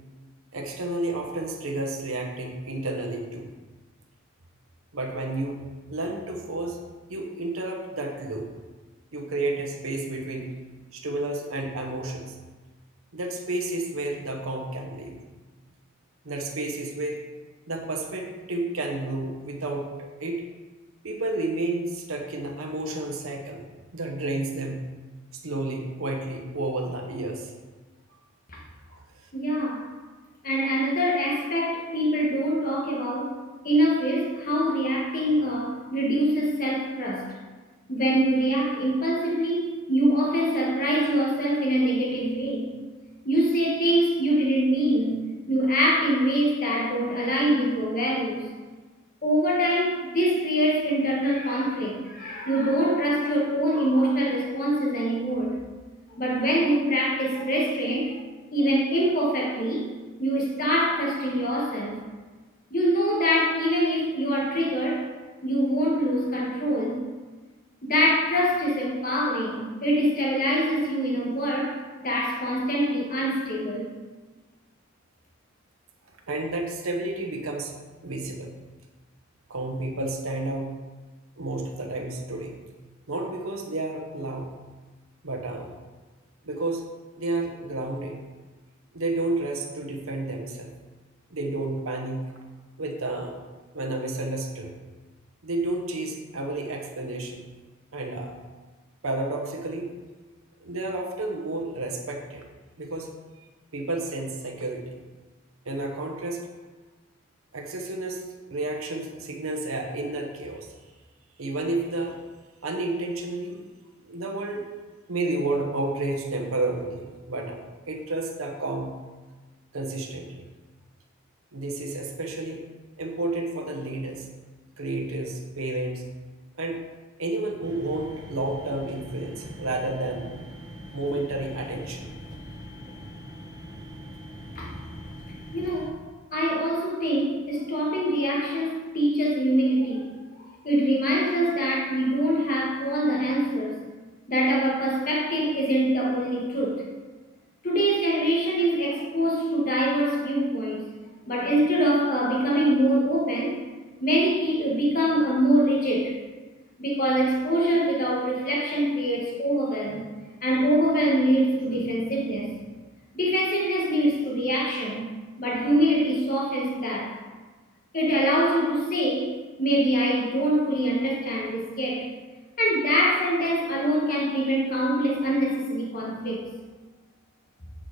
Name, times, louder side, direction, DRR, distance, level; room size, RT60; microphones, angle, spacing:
voice 1, 0.5-3.5 4.9-5.6 5.9-6.8 7.1-8.5 9.1-10.6 10.9-12.3 13.1-15.2 16.2-17.2 17.7-20.4 21.0-23.7 23.9-24.9 25.3-27.5 28.9-29.3 76.3-77.7 78.0-78.5 79.5-80.7 81.4-82.6 83.1-84.5 85.2-85.7 86.4-86.8 87.2-88.1 88.9-90.7 91.3-92.3 92.8-93.4 93.7-94.7 95.4-97.4 97.9-98.3 99.0-99.9 100.6-102.4 102.8-103.1 103.7-104.9 105.6-106.5 107.5-110.7 111.4-112.2 112.6-113.6 114.0-114.6 115.1-119.0 119.7-120.4 121.5-122.6 123.0-124.3 124.8-126.1 126.6-126.8 127.2-130.3 130.9-132.0, right 2 dB, 80° right, 1 dB, 1.1 m, -31 dB
voice 2, 29.3-29.8 30.4-33.4 33.6-37.3 37.9-42.7 43.2-45.2 45.5-48.4 49.2-55.6 56.2-58.2 58.5-59.9 60.2-62.0 62.7-65.1 65.4-67.0 67.8-73.9 134.5-134.7 135.5-135.9 136.3-143.8 144.3-146.9 147.6-150.8 151.3-153.6 154.0-156.1 156.8-160.1 160.4-162.5 163.1-165.1 165.4-167.2 167.9-172.1 172.6-176.4, equal, 40° left, -3 dB, 1.6 m, -24 dB
sound 1, 127.6-135.9, equal, 20° right, 1.1 m, -42 dB
8.8 x 5.0 x 4.8 m, 1.3 s
head